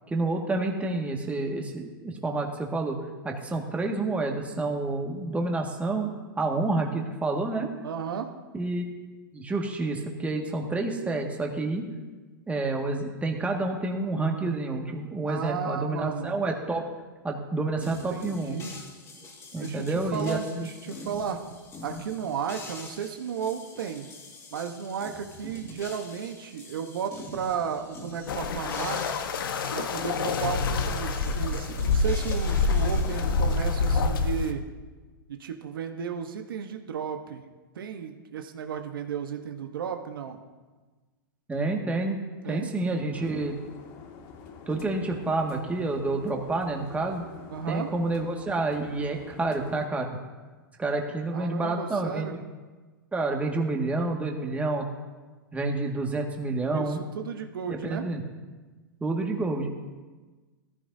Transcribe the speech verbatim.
Aqui no outro também tem esse esse esse formato que você falou. Aqui são três moedas, são dominação, a honra que tu falou, né? Aham. E justiça, porque aí são três sets, só que aí é, o ex- tem, cada um tem um rankzinho. Tipo, um exemplo, a Ah, dominação é top, a dominação é top um, deixa eu te entendeu? E falar, assim, deixa eu te falar. Aqui no Aika, não sei se no outro tem, mas no Aika aqui, geralmente, eu boto pra o boneco farmar. Eu faço, não sei se o, se o Open começa assim de, de tipo vender os itens de drop. Tem esse negócio de vender os itens do drop? Não. tem, tem, tem Tem? sim. A gente, tudo que a gente farma aqui, eu dou dropar, né, no caso, tem Aham. como negociar. E é caro, tá, cara? Esse cara aqui não vende Caramba, barato, não. Vende, sério? cara, vende um milhão, dois milhão, vende duzentos Isso milhão, tudo de gold, né? depende, tudo de gold.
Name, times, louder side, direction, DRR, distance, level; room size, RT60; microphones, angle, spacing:
voice 1, 0.1-3.0 3.2-7.7 8.5-8.9 9.3-11.9 12.5-16.8 17.2-18.6 19.5-20.7 21.9-22.0 41.5-43.5 44.7-47.3 47.6-50.2 50.8-52.3 53.1-54.9 55.5-57.0 57.7-58.2 59.0-59.8, right 2 dB, 10° right, 1 dB, 1.8 m, -29 dB
voice 2, 7.8-8.3 15.3-16.3 18.1-18.7 19.6-21.4 21.8-24.1 24.5-29.1 29.7-34.6 35.3-37.4 37.7-40.4 42.4-42.7 47.5-47.9 51.3-52.4 56.7-58.1, right 7 dB, 80° right, 5 dB, 1.1 m, -34 dB
sound 1, 17.8-33.6, left 2 dB, 25° left, 2.0 m, -45 dB
sound 2, 28.3-34.5, left 4 dB, 75° left, 1.2 m, -26 dB
sound 3, 43.1-49.9, left 6 dB, 50° left, 1.5 m, -47 dB
17.5 x 15.0 x 2.7 m, 1.3 s
hypercardioid pair, 115°, 12 cm